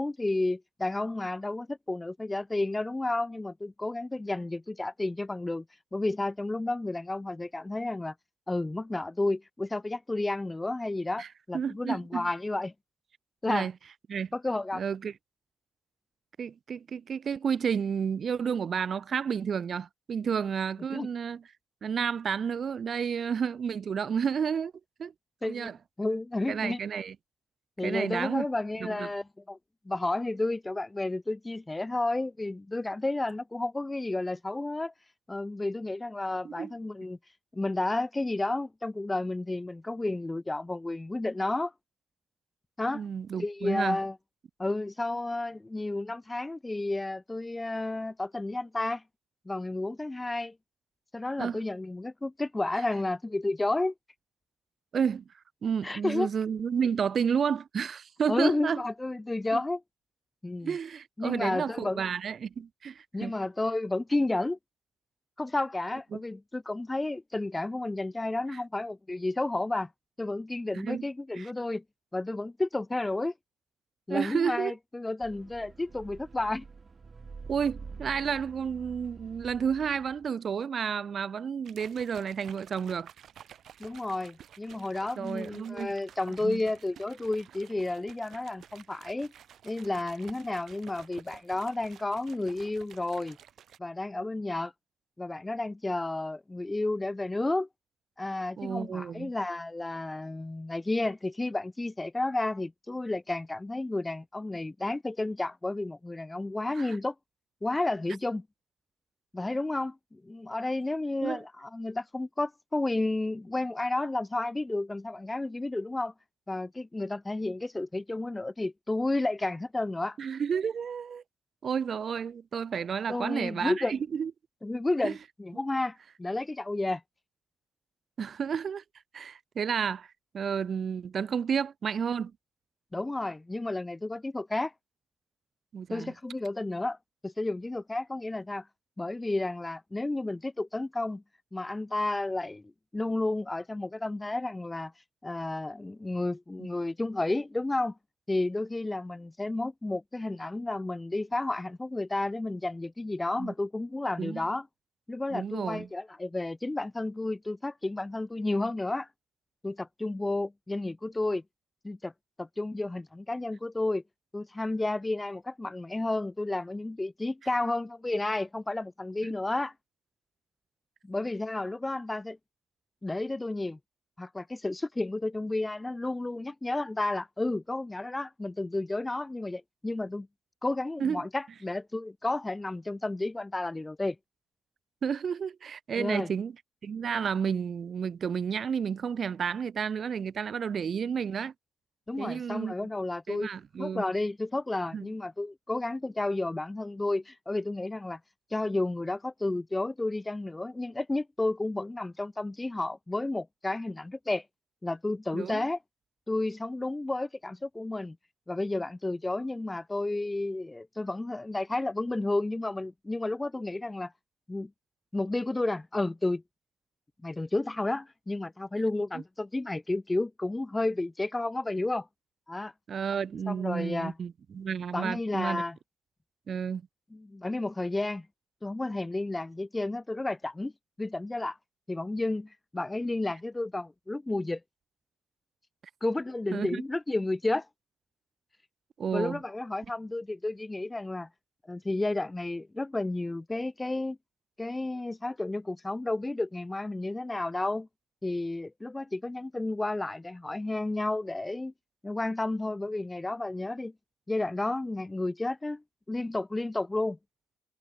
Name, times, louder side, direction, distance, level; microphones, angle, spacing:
voice 1, 0.0-5.6 5.9-8.1 8.5-12.7 13.4-13.7 14.3-14.8 20.9-21.1 25.4-25.7 26.0-26.8 27.8-29.6 29.9-34.9 35.3-37.2 37.5-41.7 42.8-43.0 43.4-44.2 44.6-49.0 49.5-50.6 51.1-53.9 55.8-56.3 58.3-59.8 60.4-60.7 61.2-62.0 63.1-64.6 65.4-69.9 70.2-71.8 72.1-73.3 74.1-76.6 83.8-89.3 89.6-93.4 93.8-94.7 95.2-97.7 98.2-107.1 107.6-108.5 109.3-116.1 116.5-120.2 123.1-124.0 124.6-127.0 132.9-134.7 135.9-137.0 137.2-138.7 139.0-141.2 141.5-142.6 142.9-144.9 145.2-148.0 148.3-154.7 155.1-159.1 159.6-161.4 161.8-162.1 162.4-164.0 164.3-169.7 171.0-172.4 173.0-173.8 174.2-180.3 180.6-184.2 186.0-186.3 192.1-193.5 193.8-198.2 198.5-204.5 204.8-205.8 206.3-208.2 208.5-214.1 214.5-214.7 215.1-216.4 217.2-222.1 222.5-222.7 223.5-224.1 224.9-225.8 227.1-228.3 228.6-230.7 231.0-231.6 231.9-234.6 236.0-237.7 239.1-241.3 241.7-244.2 244.6-247.9 248.2-251.7 252.0-253.9 254.3-255.8 256.1-257.2, left 2 dB, 15° left, 0.3 m, -31 dB
voice 2, 11.5-12.3 13.5-13.7 14.1-14.3 14.7-15.1 16.4-21.4 21.8-24.7 25.0-25.1 25.4-25.8 26.5-27.1 27.8-28.4 28.8-29.1 36.4-36.7 42.9-44.0 51.4-51.6 54.9-55.2 55.6-58.8 59.5-59.6 60.6-63.4 66.1-66.2 70.7-71.0 71.4-71.5 74.1-74.7 77.5-83.1 85.2-85.9 86.4-86.6 98.6-99.3 106.8-107.0 111.2-111.4 120.2-121.2 121.6-124.3 125.0-125.1 128.2-128.8 129.1-130.1 130.3-132.3 135.7-136.1 146.6-146.7 153.4-153.5 154.2-154.4 155.3-155.9 181.0-181.3 185.0-186.5 186.8-191.5 192.2-192.7 193.3-194.0 194.9-195.1 205.3-205.7 222.9-225.6 226.5-226.8 236.5-236.8 239.0-239.4, right 7 dB, 50° right, 1.1 m, -31 dB
sound 1, 75.2-80.3, right 4 dB, 35° right, 4.8 m, -47 dB
sound 2, 81.7-93.8, right 9 dB, 65° right, 2.1 m, -53 dB
cardioid pair, 90°, 0 cm